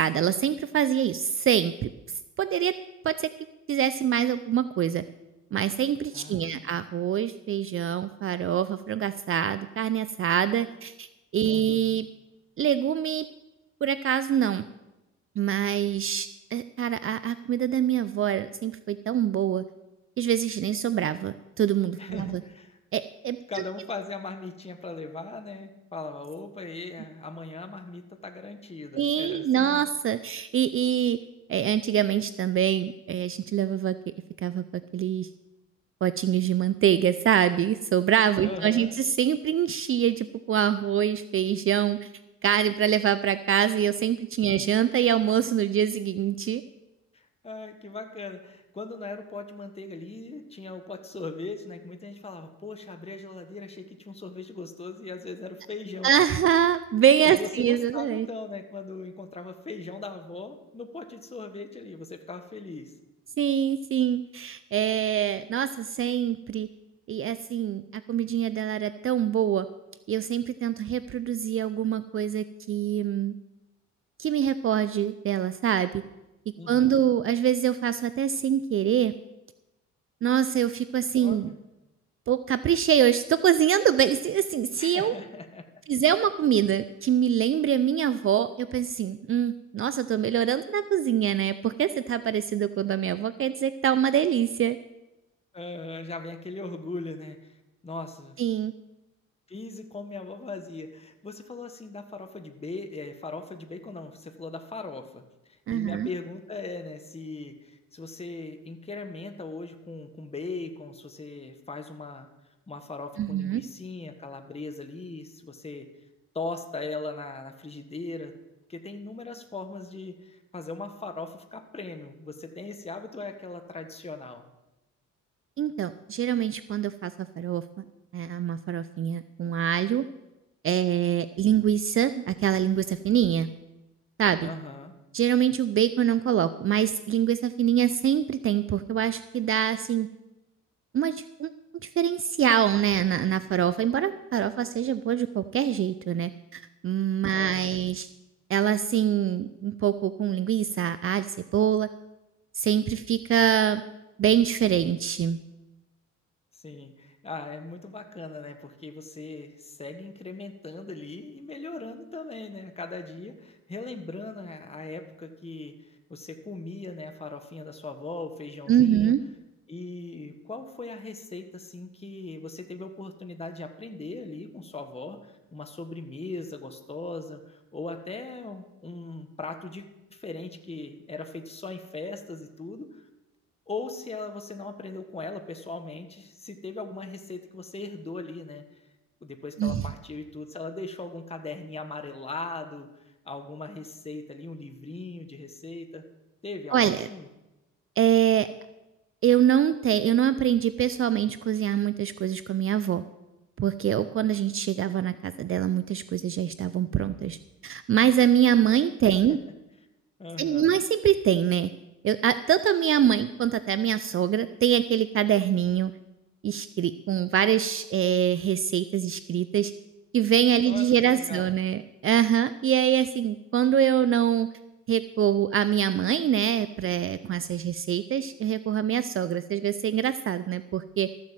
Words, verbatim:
Ela sempre fazia isso, sempre. Poderia, pode ser que fizesse mais alguma coisa, mas sempre tinha arroz, feijão, farofa, frango assado, carne assada e legume, por acaso não. Mas, eh, cara, a, a comida da minha avó era- sempre foi tão boa que às vezes nem sobrava. Todo mundo falava. É, é Cada um porque fazia a marmitinha para levar, né? Falava, opa, e amanhã a marmita tá garantida. Era sim, assim? nossa! E, e, é, antigamente também é, a gente levava, aque- ficava com aqueles potinhos de manteiga, sabe? Sobrava, então a gente Aham. sempre enchia, tipo, com arroz, feijão, carne para levar para casa e eu sempre tinha janta e almoço no dia seguinte. Ai, que bacana. Quando não era o pote de manteiga ali, tinha o pote de sorvete, né? Que muita gente falava, poxa, abri a geladeira, achei que tinha um sorvete gostoso e às vezes era o feijão. Aham, bem E você assim, gostava exatamente. então, né? Quando encontrava feijão da avó no pote de sorvete ali, você ficava feliz. Sim, sim. Eh, nossa, sempre. E assim, a comidinha dela era tão boa, e eu sempre tento reproduzir alguma coisa que que me recorde dela, sabe. E Uhum. quando às vezes eu faço até sem querer, nossa, eu fico assim: Olha. "Pô, caprichei hoje, tô cozinhando bem". Se assim, se eu fizer uma comida que me lembre a minha avó, eu penso assim: "Hum, nossa, eu tô melhorando na cozinha, né, porque se tá parecido com o da minha avó, quer dizer que tá uma delícia". Aham, já vem aquele orgulho, né? Nossa, Sim. fiz e como minha avó fazia. Você falou assim da farofa de be eh, farofa de bacon não, você falou da farofa. E minha Aham. pergunta é, né, se se você incrementa hoje com com bacon, se você faz uma uma farofa com Uhum. linguicinha, calabresa ali, se você tosta ela na na frigideira, porque tem inúmeras formas de fazer uma farofa ficar premium. Você tem esse hábito ou é aquela tradicional? Então, geralmente quando eu faço a farofa, é uma farofinha com alho, eh, linguiça, aquela linguiça fininha, sabe. Aham. Geralmente o bacon eu não coloco, mas linguiça fininha sempre tem, porque eu acho que dá, assim, uma di um um diferencial, né, na na farofa, embora a farofa seja boa de qualquer jeito, né, Aham. mas ela, assim, um pouco com linguiça, alho, cebola, sempre fica bem diferente. Sim. Ah, é muito bacana, né, porque você segue incrementando ali e melhorando também, né, a cada dia, relembrando a a época que você comia, né, a farofinha da sua avó, o feijãozinho. Uhum. E qual foi a receita, assim, que você teve a oportunidade de aprender ali com sua avó, uma sobremesa gostosa ou até um prato diferente que era feito só em festas e tudo, ou se ela você não aprendeu com ela pessoalmente, se teve alguma receita que você herdou ali, né, depois que ela partiu e tudo, se ela deixou algum caderninho amarelado, alguma receita ali, um livrinho de receita, teve algo Olha, assim? eh, eu não te eu não aprendi pessoalmente cozinhar muitas coisas com a minha avó, porque eu quando a gente chegava na casa dela, muitas coisas já estavam prontas. Mas a minha mãe tem, sem Aham. mas sempre tem, né. Eu a tanto a minha mãe quanto até a minha sogra tem aquele caderninho escri com várias, eh, receitas escritas que vem ali de Olha que geração, legal. né. Aham. E aí, assim, quando eu não recorro à minha mãe, né, pra com essas receitas, eu recorro à minha sogra. Às vezes é engraçado, né, porque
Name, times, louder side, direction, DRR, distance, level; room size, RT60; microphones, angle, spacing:
voice 1, 0.0-1.9 2.4-2.7 3.0-3.3 3.7-5.0 5.5-12.1 12.6-13.3 13.8-14.7 15.4-19.6 20.2-22.4 22.9-23.6 28.9-31.2 31.5-33.9 34.4-35.3 36.0-42.1 42.4-46.6 56.0-58.3 63.4-66.7 67.1-69.7 70.1-73.4 74.2-75.9 76.7-79.1 80.2-81.5 82.3-85.1 85.9-94.8 98.4-98.7 105.7-106.1 113.2-113.6 125.6-127.1 127.4-127.8 128.1-130.1 130.6-133.5 134.2-134.5 135.1-140.1 140.9-141.5 141.8-148.1 148.5-151.9 152.6-153.8 154.2-155.4 168.7-169.2 189.6-189.8 196.7-197.1 198.0-198.5 199.2-203.0 203.6-207.4 207.6-209.4 210.4-211.7 212.0-215.9 216.4-219.7 220.1-224.5 224.9-231.1, right 10 dB, 45° right, 14 dB, 0.5 m, -24 dB
voice 2, 6.1-6.8 11.4-12.0 22.0-22.8 23.5-29.8 38.4-38.9 44.4-44.6 47.1-56.1 57.2-62.9 76.6-77.1 81.2-81.6 84.8-85.6 95.5-97.5 97.8-98.4 99.5-112.3 112.7-115.9 116.3-118.3 118.7-124.4 134.4-134.9 147.3-147.9 156.6-169.1 169.7-183.1 183.7-188.8 189.2-196.0 196.4-197.3 209.1-209.4 210.2-210.7 220.6-221.6, left 3 dB, 20° left, 7 dB, 1.5 m, -39 dB
14.0 x 7.4 x 7.5 m, 0.99 s
cardioid pair, 90°, 30 cm